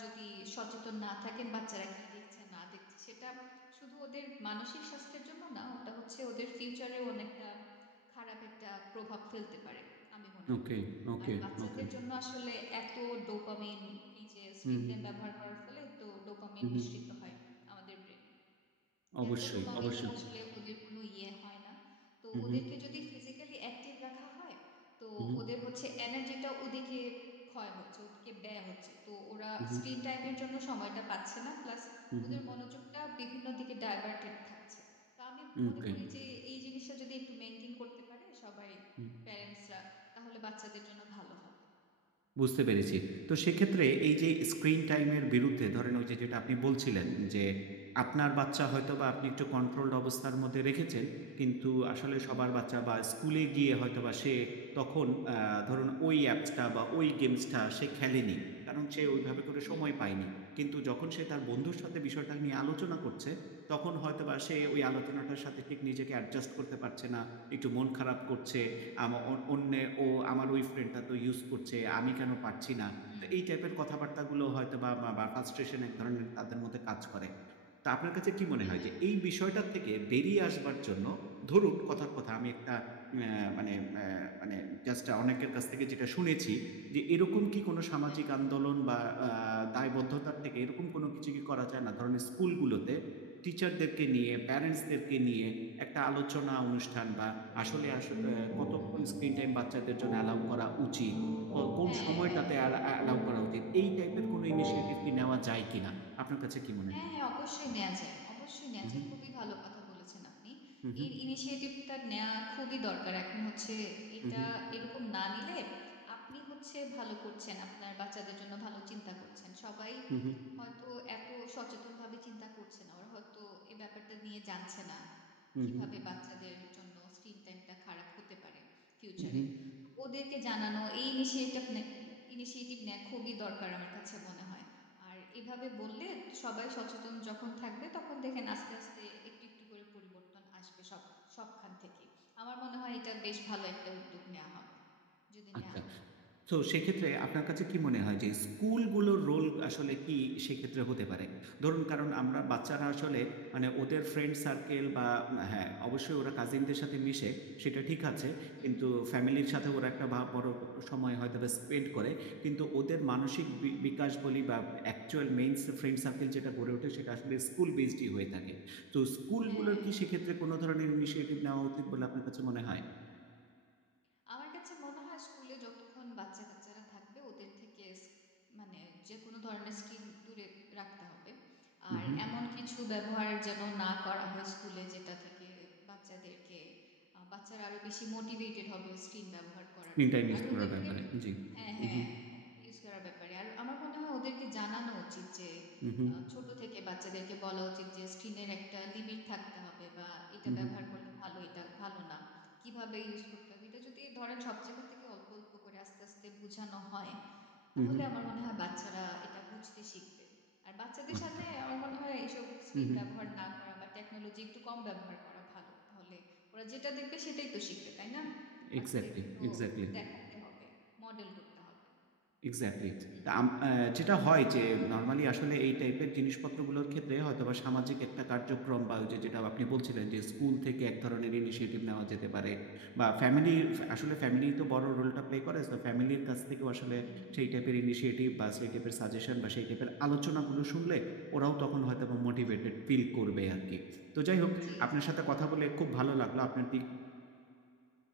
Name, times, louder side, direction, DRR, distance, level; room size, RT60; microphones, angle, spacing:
voice 1, 0.0-3.4 3.7-7.6 8.1-9.8 10.1-10.8 11.2-17.3 17.7-18.3 19.2-21.8 22.2-24.6 25.0-27.1 27.5-31.9 32.2-34.8 35.2-38.8 39.3-39.8 40.2-41.5 52.2-52.5 58.9-60.0 61.5-61.7 64.6-64.8 68.6-68.9 73.1-73.9 78.6-79.0 87.9-88.2 94.3-94.5 98.8-99.2 101.8-102.7 104.7-105.0 106.9-115.7 116.1-120.0 120.6-125.0 125.7-128.6 129.0-129.4 130.0-134.6 135.0-141.0 141.3-142.1 142.4-144.8 145.3-145.9 158.6-158.9 159.5-159.8 163.5-163.7 169.4-169.9 174.3-178.1 178.5-181.4 181.8-186.7 187.1-190.0 190.3-190.9 191.5-195.6 196.1-202.2 202.6-207.5 207.8-210.3 210.6-216.2 216.5-218.3 218.7-219.6 219.9-220.0 220.3-221.7 223.1-223.3 233.7-233.8 236.8-237.5 242.4-242.5 244.6-244.9, left 2 dB, 25° left, 3 dB, 0.6 m, -46 dB
voice 2, 10.5-11.9 14.6-15.0 16.6-16.9 19.1-20.1 22.3-22.6 25.2-25.4 29.6-29.8 32.1-32.4 35.6-36.0 39.0-39.1 42.4-47.6 48.0-51.1 51.4-54.5 54.8-58.4 58.7-60.3 60.6-63.4 63.7-72.9 73.2-77.3 77.8-82.8 83.1-86.6 86.9-93.0 93.4-95.5 95.8-101.2 101.5-106.9 108.8-109.0 110.8-111.1 114.2-114.5 120.1-120.4 125.5-125.9 129.2-129.5 145.5-146.0 146.5-172.8 181.9-182.2 190.0-191.4 191.8-192.1 195.8-196.2 200.5-200.7 207.8-208.0 211.1-211.2 212.7-213.0 218.7-219.9 222.4-222.9 223.3-237.1 237.3-241.1 241.3-243.8 244.1-246.9, right 5 dB, 80° right, 9 dB, 0.4 m, -34 dB
sound 1, 97.5-105.2, equal, 5° left, 1.9 m, -40 dB
11.0 x 4.0 x 4.4 m, 2.4 s
head